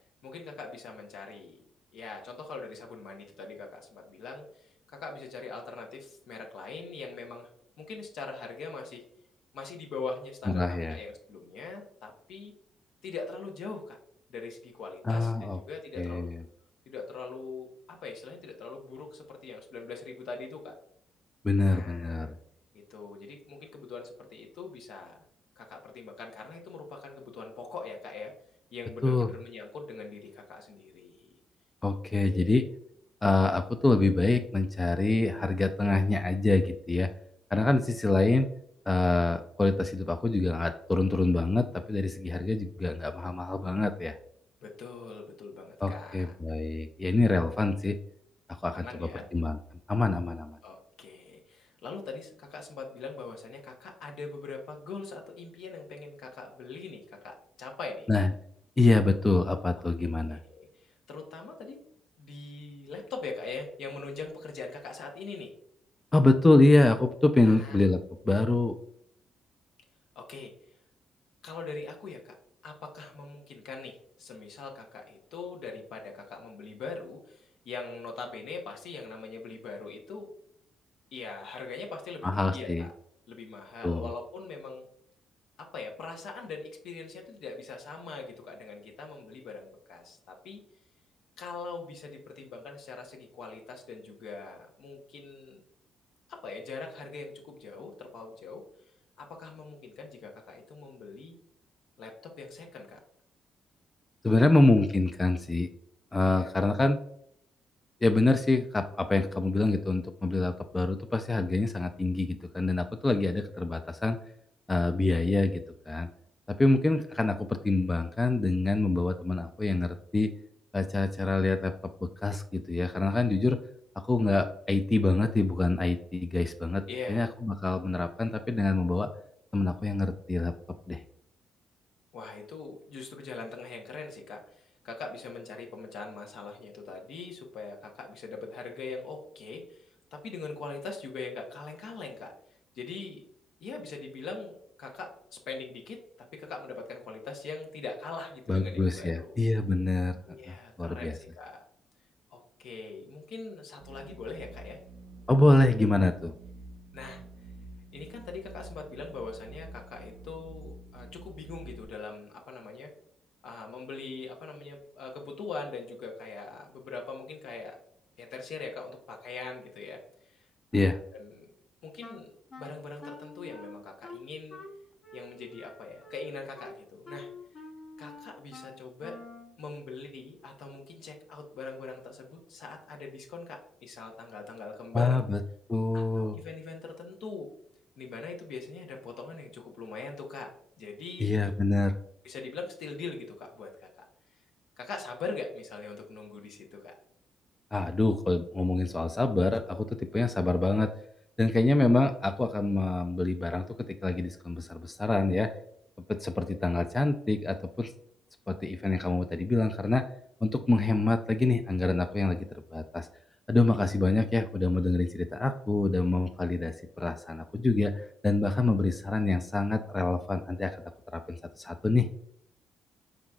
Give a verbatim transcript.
Mungkin Kakak bisa mencari, ya contoh kalau dari sabun mani itu tadi Kakak sempat bilang, Kakak bisa cari alternatif merek lain yang memang mungkin secara harga masih masih di bawahnya standar Murah ya? Kakak yang sebelumnya, tapi tidak terlalu jauh, Kak, dari segi kualitas Ah, dan juga tidak terlalu oke. tidak terlalu, apa ya, istilahnya tidak terlalu buruk seperti yang sembilan belas ribu tadi itu, Kak. Bener Nah, bener. gitu. Jadi mungkin kebutuhan seperti itu bisa Kakak pertimbangkan karena itu merupakan kebutuhan pokok ya, Kak, ya, yang Betul. benar-benar menyangkut dengan diri Kakak sendiri. Oke, jadi, eee, aku tuh lebih baik mencari harga tengahnya aja gitu ya. Karena kan di sisi lain, eee, kualitas hidup aku juga nggak turun-turun banget, tapi dari segi harga juga nggak mahal-mahal banget ya. Betul betul banget, Oke, Kak. baik. Ya ini relevan sih, aku akan Aman coba ya? pertimbangkan. Aman aman aman. Oke. Lalu tadi s Kakak sempat bilang bahwasanya Kakak ada beberapa goals atau impian yang pengen Kakak beli nih, Kakak capai nih? Nah, iya betul, apa tuh, gimana? Oke. Terutama tadi di laptop ya, Kak, ya, yang menunjang pekerjaan Kakak saat ini nih? Oh betul, iya, aku tuh pengen beli Ah. laptop baru. Oke. Kalau dari aku ya, Kak, apakah memungkinkan nih, semisal Kakak itu daripada Kakak membeli baru, yang notabene pasti yang namanya beli baru itu, ya harganya pasti lebih Mahal tinggi ya, sih, Kak, lebih mahal. betul. Walaupun memang, apa ya, perasaan dan experience-nya itu tidak bisa sama gitu, Kak, dengan kita membeli barang bekas. Tapi, kalau bisa dipertimbangkan secara segi kualitas dan juga mungkin, apa ya, jarak harga yang cukup jauh, terpaut jauh, apakah memungkinkan jika Kakak itu membeli laptop yang second, Kak? Sebenarnya memungkinkan sih, eee, karena kan ya bener sih kap apa yang kamu bilang gitu, untuk membeli laptop baru tuh pasti harganya sangat tinggi gitu kan, dan aku tuh lagi ada keterbatasan, eee, biaya gitu kan. Tapi mungkin akan aku pertimbangkan dengan membawa teman aku yang ngerti, eee, cara-cara lihat laptop bekas gitu ya, karena kan jujur aku nggak I T banget nih, bukan I T guys banget. Kayaknya Iya. aku bakal menerapkan tapi dengan membawa temen aku yang ngerti laptop deh. Wah, itu justru jalan tengah yang keren sih, Kak. Kakak bisa mencari pemecahan masalahnya itu tadi, supaya Kakak bisa dapat harga yang oke, tapi dengan kualitas juga yang nggak kaleng-kaleng, Kak. Jadi, ya bisa dibilang Kakak spending dikit, tapi Kakak mendapatkan kualitas yang tidak kalah gitu dengan yang Bagus ya? baru. Iya bener, heeh, Ya, luar keren sih, biasa. Kak. Oke, mungkin satu lagi boleh ya, Kak, ya? Oh boleh, gimana tuh? Nah, ini kan tadi Kakak sempat bilang bahwasannya Kakak itu, eee, cukup bingung gitu dalam, apa namanya, eee, membeli, apa namanya, eee, kebutuhan dan juga kayak beberapa mungkin kayak ya tersier ya, Kak, untuk pakaian gitu ya. Iya. Dan mungkin barang-barang tertentu yang memang Kakak ingin, yang menjadi, apa ya, keinginan Kakak gitu. Nah, Kakak bisa coba membeli atau mungkin check out barang-barang tersebut saat ada diskon, Kak. Misal tanggal-tanggal kembar Ah, atau betul. event-event tertentu, di mana itu biasanya ada potongan yang cukup lumayan tuh, Kak. Jadi, Iya, bener. bisa dibilang steal deal gitu, Kak, buat Kakak. Kakak sabar nggak misalnya untuk nunggu di situ, Kak? Aduh, kalau ngomongin soal sabar, aku tuh tipenya sabar banget. Dan kayaknya memang aku akan membeli barang tuh ketika lagi diskon besar-besaran ya. Sepet seperti tanggal cantik ataupun seperti event yang kamu tadi bilang, karena untuk menghemat lagi nih anggaran aku yang lagi terbatas. Aduh, makasih banyak ya udah mau dengerin cerita aku, udah mau validasi perasaan aku juga, dan bahkan memberi saran yang sangat relevan. Nanti akan aku terapin satu-satu nih.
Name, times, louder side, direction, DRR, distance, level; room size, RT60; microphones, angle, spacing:
voice 1, 0.2-1.6 1.9-4.7 5.0-7.5 7.8-9.0 9.5-12.5 13.0-14.0 14.3-16.3 16.9-20.7 21.6-22.3 22.7-25.2 25.6-28.3 28.7-31.3 31.9-32.0 32.3-32.7 44.6-46.3 48.7-49.2 50.6-58.1 60.3-61.8 62.2-65.5 67.4-67.8 70.2-70.5 71.4-72.4 72.6-80.3 81.1-82.9 83.3-84.8 85.7-90.6 91.4-95.6 96.3-98.6 99.2-101.4 102.0-103.0 104.4-104.5 106.2-106.5 126.9-127.2 132.1-142.3 142.7-143.3 143.6-146.0 146.3-149.4 150.3-151.6 152.3-154.8 156.9-157.2 157.9-162.9 163.4-167.8 168.2-170.0 170.3-170.5 171.1-171.5 171.8-174.6 175.1-177.3 178.0-179.2 179.6-185.2 185.9-187.5 188.0-190.5 190.8-191.5 192.2-194.0 194.8-196.9, left 4 dB, 80° left, 2 dB, 0.8 m, -42 dB
voice 2, 10.5-10.9 15.1-15.6 16.0-16.4 21.4-22.4 29.0-29.3 31.8-32.7 33.2-37.1 37.5-38.5 38.9-44.2 45.8-48.0 48.5-49.6 49.9-50.6 58.1-58.3 58.8-60.4 66.1-68.0 68.3-68.8 82.2-82.8 83.8-84.1 104.2-105.7 106.1-107.0 108.0-114.2 114.7-116.1 116.5-120.3 120.7-121.7 122.0-123.6 124.1-129.1 129.5-130.5 130.9-131.0 148.5-150.2 150.5-151.1 155.3-156.3 170.7-171.0 184.9-185.4 185.7-186.4 191.2-191.9 197.7-200.9 201.4-205.5 206.1-207.9 208.5-210.0 210.4-213.1 213.5-220.8 221.1-222.1, left 2 dB, 20° left, 8 dB, 0.3 m, -26 dB
sound 1, 153.8-161.9, right 2 dB, 55° right, 0.3 m, -48 dB
Wind instrument woodwind instrument, 172.0-179.6, left 3 dB, 50° left, 0.8 m, -47 dB
4.5 x 3.9 x 2.3 m, 0.69 s
cardioid pair, 90°, 0 cm